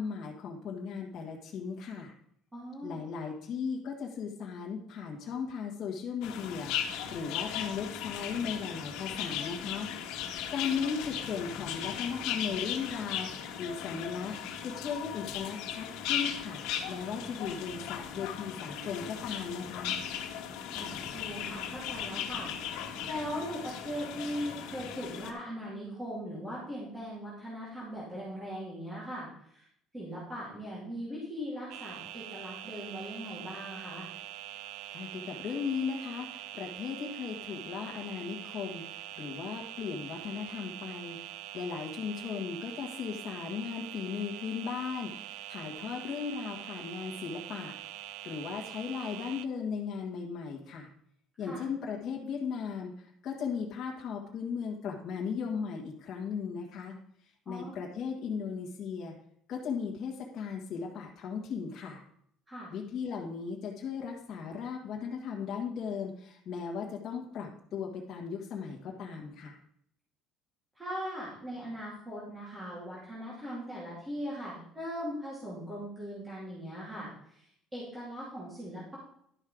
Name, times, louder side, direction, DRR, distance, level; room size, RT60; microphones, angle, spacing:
voice 1, 0.0-2.1 2.8-9.9 10.5-19.9 34.9-41.2 41.5-47.7 48.2-50.9 51.4-56.9 57.4-59.1 59.5-62.0 62.7-69.6, left 6 dB, 40° left, -3 dB, 1.6 m, -37 dB
voice 2, 2.5-3.0 20.7-22.5 23.0-29.7 29.9-34.1 51.4-51.6 57.5-57.8 62.5-62.7 70.8-79.0, equal, 10° right, -7 dB, 2.6 m, -40 dB
sound 1, 6.2-25.3, left 9 dB, 85° left, 1.4 m, -37 dB
sound 2, 31.7-49.5, right 13 dB, 75° right, 0.5 m, -44 dB
11.5 x 5.5 x 5.0 m, 0.70 s
cardioid pair, 180°, 0 cm